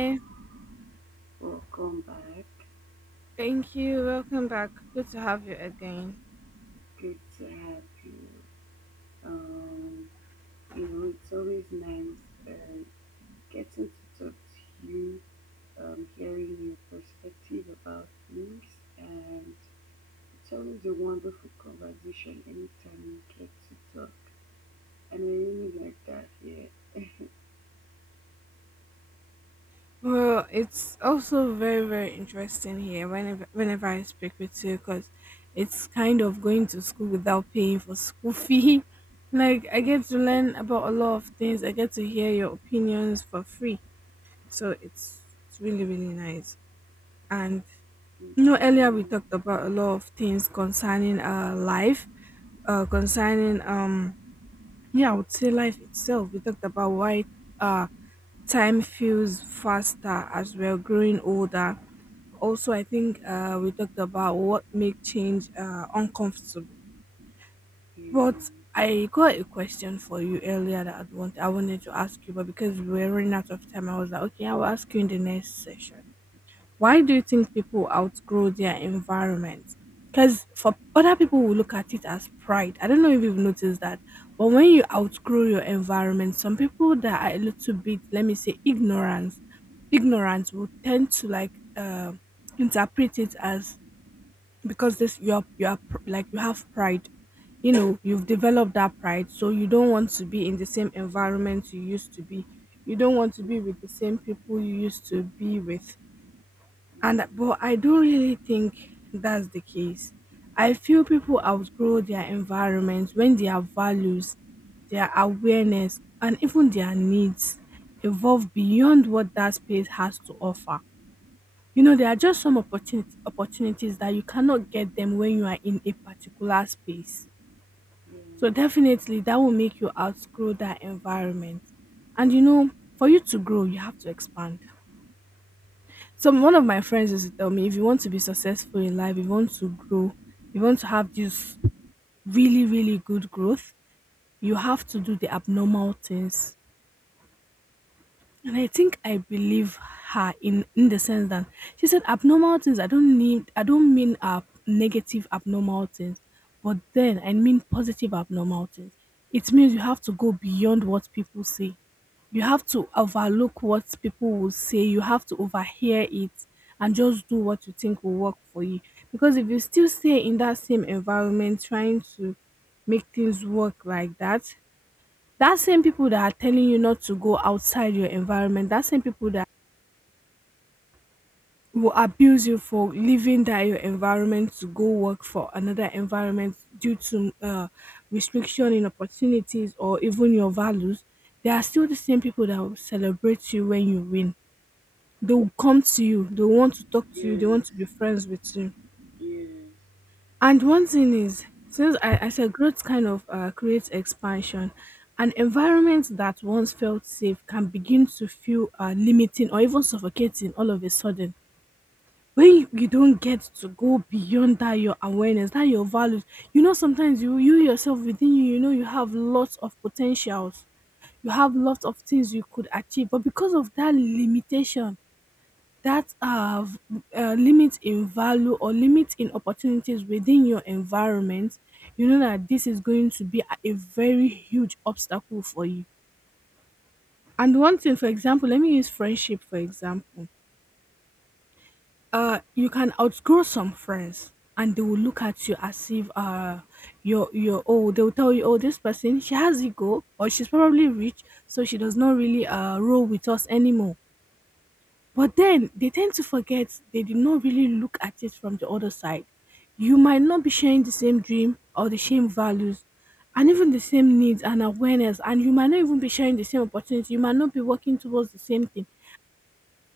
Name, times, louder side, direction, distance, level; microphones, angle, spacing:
voice 1, 0.0-30.1 31.1-33.6 34.1-35.6 36.9-37.5 38.4-38.5 39.3-41.3 41.7-41.9 42.3-42.4 43.3-45.9 46.3-49.7 51.0-51.1 51.4-52.9 53.3-55.0 55.6-58.7 59.2-62.6 63.1-67.4 67.9-69.1 69.4-76.1 77.5-80.3 80.8-82.9 83.2-90.0 90.5-92.8 93.2-94.3 95.2-97.7 98.0-103.1 103.4-106.4 106.9-109.4 109.7-110.7 111.1-114.9 115.5-116.6 116.8-118.1 118.6-121.4 122.3-126.6 126.9-127.6 128.0-132.2 132.7-135.1 135.5-136.3 136.7-140.7 141.0-141.9 196.3-199.9 200.8-202.4, right 1 dB, 75° right, 3.2 m, -43 dB
voice 2, 3.4-4.7 4.9-6.1 30.0-35.0 35.6-38.8 39.3-43.8 44.5-45.1 45.6-46.5 47.3-47.6 48.4-52.0 52.7-54.1 54.9-57.2 57.6-57.9 58.5-61.8 62.4-66.6 68.1-68.3 68.7-75.9 76.8-79.6 80.1-82.2 82.5-84.0 84.4-89.3 89.9-91.5 91.8-92.2 92.6-93.7 94.6-95.8 96.1-97.0 97.6-102.4 102.9-103.7 104.0-105.8 107.0-108.8 109.1-109.5 109.7-110.0 110.6-114.3 114.9-117.5 118.0-120.8 121.8-122.6 122.9-123.0 123.4-125.9 126.4-127.0 128.4-131.6 132.2-132.7 133.0-134.6 135.9-140.1 140.5-141.5 142.3-143.7 144.4-146.5 148.4-154.4 154.7-156.1 156.6-158.9 159.3-161.0 161.3-161.7 162.3-163.8 164.2-166.3 166.8-168.8 169.2-172.3 172.9-174.5 175.4-179.4 181.7-186.5 186.8-191.0 191.4-194.3 195.2-197.6 198.0-198.7 200.4-201.5 201.7-211.3 212.4-219.7 220.0-220.5 221.2-225.0 225.8-231.5 231.8-235.8 237.4-240.3 242.1-244.3 244.6-251.1 251.5-253.9 255.2-256.7 256.9-259.2 259.8-262.8 263.3-269.2, right 1 dB, 10° right, 0.4 m, -22 dB
head